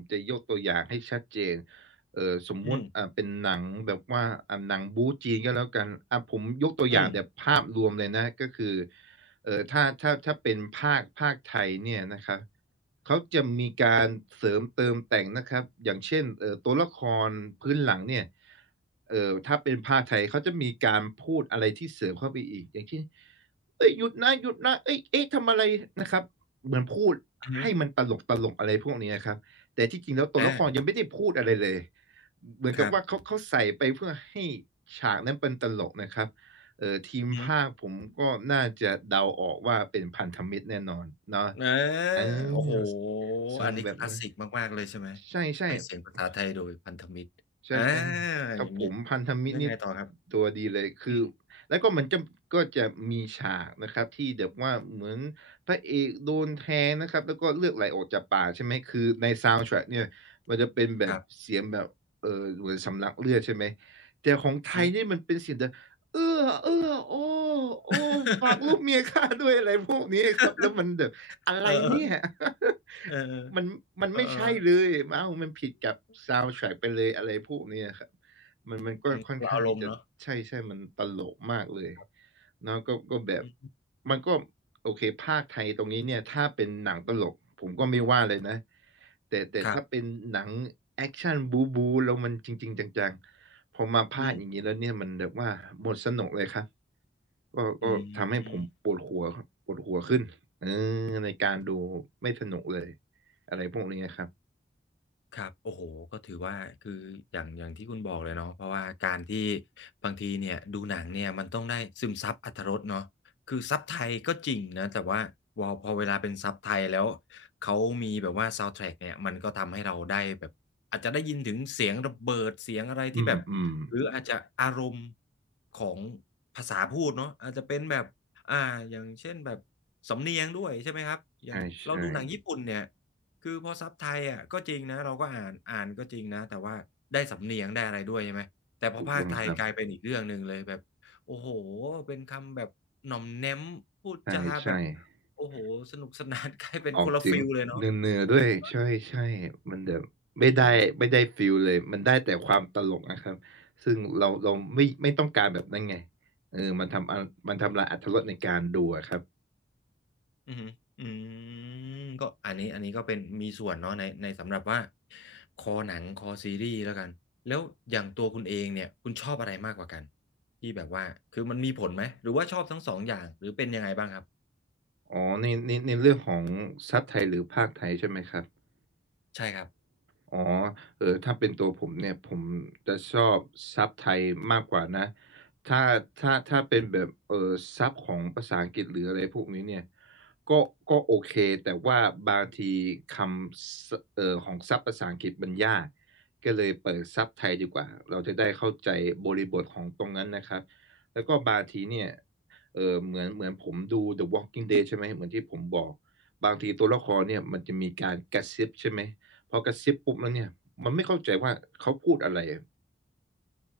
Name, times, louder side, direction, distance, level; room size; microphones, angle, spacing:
voice 1, 0.0-1.6 2.1-8.9 9.4-12.4 13.1-18.2 19.1-23.0 23.8-26.2 26.6-27.2 27.5-29.4 29.8-31.8 32.4-34.6 34.9-36.3 36.8-41.5 42.2-42.8 43.6-44.2 45.3-45.8 47.6-48.1 48.6-49.7 50.3-60.1 60.5-61.2 61.5-61.9 62.2-65.9 66.1-73.1 73.5-78.0 78.7-79.6 80.2-82.0 82.6-83.4 84.0-84.4 84.8-87.3 87.6-88.6 89.3-89.7 89.9-90.7 91.0-93.2 93.7-96.6 97.5-99.4 99.7-100.3 100.6-102.9 103.5-104.3 123.1-123.9 131.5-132.3 139.0-139.6 144.3-145.0 146.9-147.4 147.7-150.1 150.4-156.0 156.5-159.2 175.1-178.4 180.3-189.8 190.5-193.9 194.2-195.9 196.4-200.6 201.2-202.2 202.7-205.9 206.4-209.1 209.5-210.5 210.8-212.8, right 4 dB, 85° right, 0.6 m, -28 dB
voice 2, 41.5-45.2 45.7-47.3 47.7-48.9 49.5-50.1 51.1-51.3 61.1-61.2 64.7-64.9 67.9-68.7 70.2-70.7 71.6-72.1 73.1-73.6 74.1-74.6 79.1-80.0 83.4-83.5 89.6-89.8 94.2-94.4 97.8-98.7 105.3-113.1 113.5-115.3 115.6-120.5 120.9-123.4 123.9-125.1 125.7-126.2 126.5-128.1 128.5-129.6 130.0-132.9 133.4-136.8 137.1-138.5 138.8-142.7 143.0-144.8 145.4-147.8 148.6-148.7 150.6-150.7 160.5-167.1 167.5-170.1 170.6-174.2 179.3-179.7, left 5 dB, 85° left, 0.4 m, -32 dB
4.2 x 2.0 x 2.8 m
head